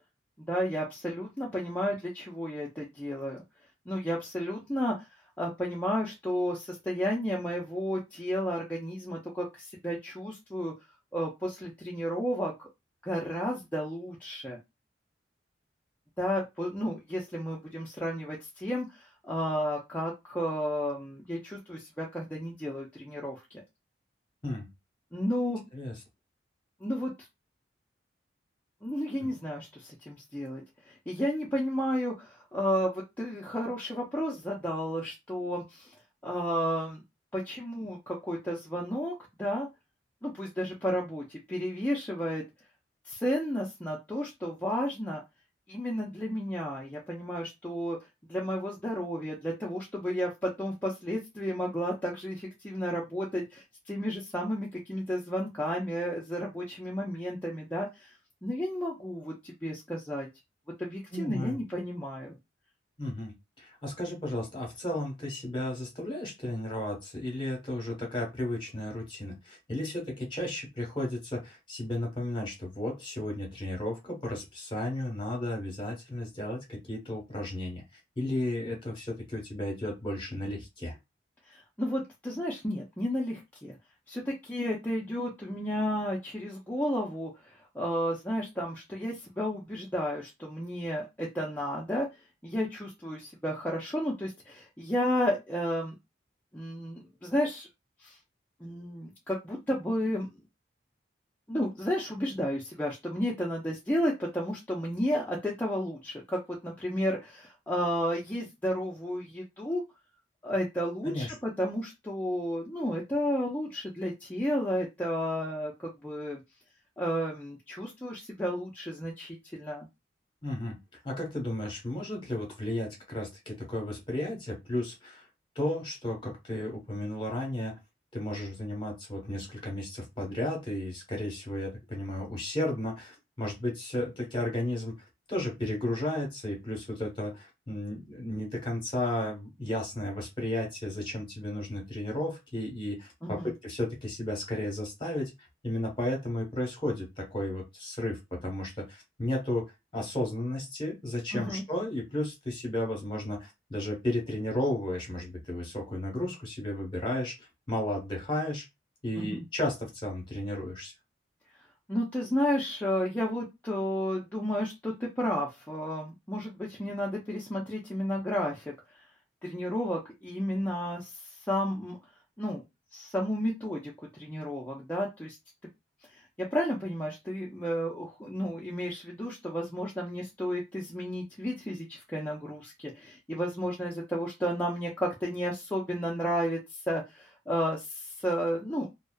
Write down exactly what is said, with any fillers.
Да, я абсолютно понимаю, для чего я это делаю. Ну, я абсолютно, а, понимаю, что состояние моего тела, организма, то, как себя чувствую, э, после тренировок, гораздо лучше. Да, по ну, если мы будем сравнивать с тем, а, как, ам, я чувствую себя, когда не делаю тренировки. Хм, Ну интересно. ну вот, ну, я не знаю, что с этим сделать. И я не понимаю, а, вот ты хороший вопрос задала, что, а, почему какой-то звонок, да, ну, пусть даже по работе, перевешивает ценность на то, что важно именно для меня. Я понимаю, что для моего здоровья, для того, чтобы я потом впоследствии могла также эффективно работать с теми же самыми какими-то звонками, э, за рабочими моментами, да. Но я не могу вот тебе сказать. Вот объективно я Понимаю. не понимаю. Мгм. А скажи, пожалуйста, а в целом ты себя заставляешь тренироваться или это уже такая привычная рутина? Или все-таки чаще приходится себе напоминать, что вот сегодня тренировка по расписанию, надо обязательно сделать какие-то упражнения? Или это все-таки у тебя идет больше налегке? Ну вот, ты знаешь, нет, не налегке. Все-таки это идет у меня через голову, э, знаешь, там, что я себя убеждаю, что мне это надо, я чувствую себя хорошо. Ну, то есть я, эм, м, знаешь, м, как будто бы, ну, знаешь, убеждаю себя, что мне это надо сделать, потому что мне от этого лучше. Как вот, например, а, есть здоровую еду, а это лучше, Конечно. потому что, ну, это лучше для тела, это как бы, эм, чувствуешь себя лучше значительно. Мгм. А как ты думаешь, может ли вот влиять как раз-таки такое восприятие, плюс то, что, как ты упомянула ранее, ты можешь заниматься вот несколько месяцев подряд и, скорее всего, я так понимаю, усердно. Может быть, все-таки организм тоже перегружается, и плюс вот это м, не до конца ясное восприятие, зачем тебе нужны тренировки, и Мгм. попытки все-таки себя скорее заставить. Именно поэтому и происходит такой вот срыв, потому что нету осознанности, зачем Мгм. что, и плюс ты себя, возможно, даже перетренировываешь, может быть, ты высокую нагрузку себе выбираешь, мало отдыхаешь и Мгм. часто в целом тренируешься. Ну, ты знаешь, э, я вот, э, думаю, что ты прав. Э, может быть, мне надо пересмотреть именно график тренировок и именно сам, ну, саму методику тренировок, да. То есть ты я правильно понимаю, что ты, э, хо ну, имеешь в виду, что, возможно, мне стоит изменить вид физической нагрузки, и, возможно, из-за того, что она мне как-то не особенно нравится, э, с, э, ну,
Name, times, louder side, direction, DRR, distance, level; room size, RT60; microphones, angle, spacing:
voice 1, 0.5-3.4 3.9-5.0 5.4-10.7 11.1-12.7 13.0-14.6 16.2-23.4 25.1-25.6 26.8-27.1 28.8-35.9 36.2-37.0 37.3-39.7 40.2-42.4 43.1-45.2 45.7-48.0 48.3-58.1 58.4-60.3 60.8-62.4 81.5-83.7 84.1-92.1 92.4-95.9 96.5-97.7 98.0-98.2 98.6-100.3 101.5-109.8 110.4-116.4 117.0-119.9 143.2-143.5 151.3-151.6 159.2-159.4 161.9-168.7 169.4-172.0 172.4-172.6 172.9-175.4 176.4-188.9, equal, 10° left, -4 dB, 0.4 m, -32 dB
voice 2, 61.1-61.6 63.0-77.8 78.2-81.0 111.0-111.3 120.4-120.8 121.0-125.3 125.5-127.8 128.1-145.3 145.6-158.6 159.0-160.9, left 1 dB, 30° left, 1 dB, 1.0 m, -34 dB
2.7 x 2.1 x 2.2 m, 0.22 s
head